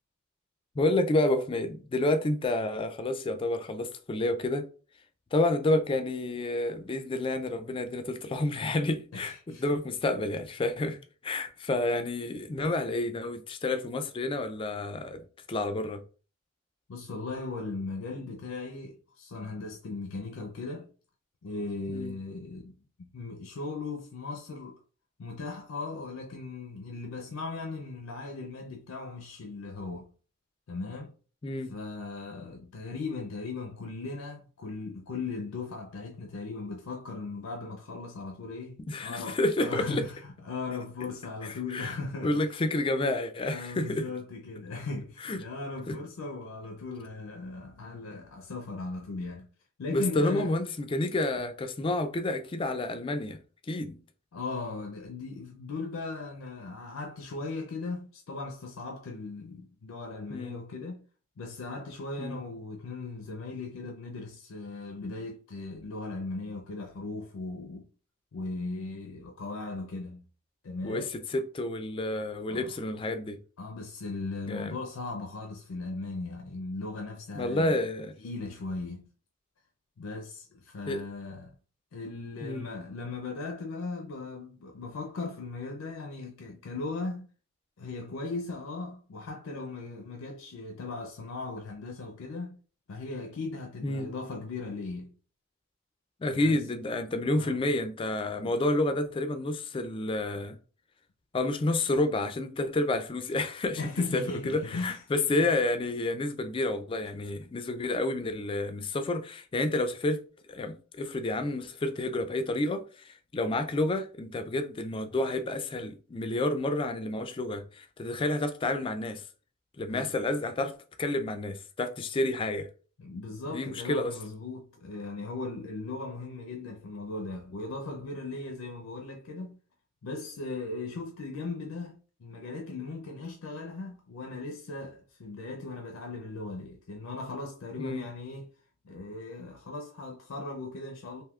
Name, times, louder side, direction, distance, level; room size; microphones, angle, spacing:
voice 1, 0.8-4.7 5.3-11.0 11.2-16.0 21.9-22.1 31.4-31.7 38.9-40.0 41.7-42.0 42.2-44.1 45.2-45.4 45.9-46.0 49.9-53.4 53.7-54.0 60.3-60.6 62.2-62.4 70.8-73.4 74.5-74.7 77.3-78.1 80.9-81.0 82.4-82.7 93.8-94.1 96.2-100.6 101.3-103.8 104.1-110.2 110.5-119.2 119.8-120.7 121.0-122.7 123.5-124.1 137.8-138.1, left 2 dB, 25° left, 0.3 m, -29 dB
voice 2, 9.1-9.6 10.9-11.0 16.9-20.9 21.4-24.8 25.2-30.1 30.7-31.1 31.7-42.6 43.4-49.5 49.8-50.5 51.4-51.5 54.3-61.0 61.4-67.9 68.3-70.3 70.6-71.1 72.5-72.7 73.6-77.8 78.2-79.1 80.0-81.5 81.9-87.3 87.8-92.6 92.9-95.1 96.3-96.6 97.3-97.6 103.8-105.0 119.9-120.1 123.0-129.6 130.0-138.5 138.8-141.2, left 3 dB, 85° left, 0.5 m, -38 dB
3.4 x 2.7 x 2.3 m
head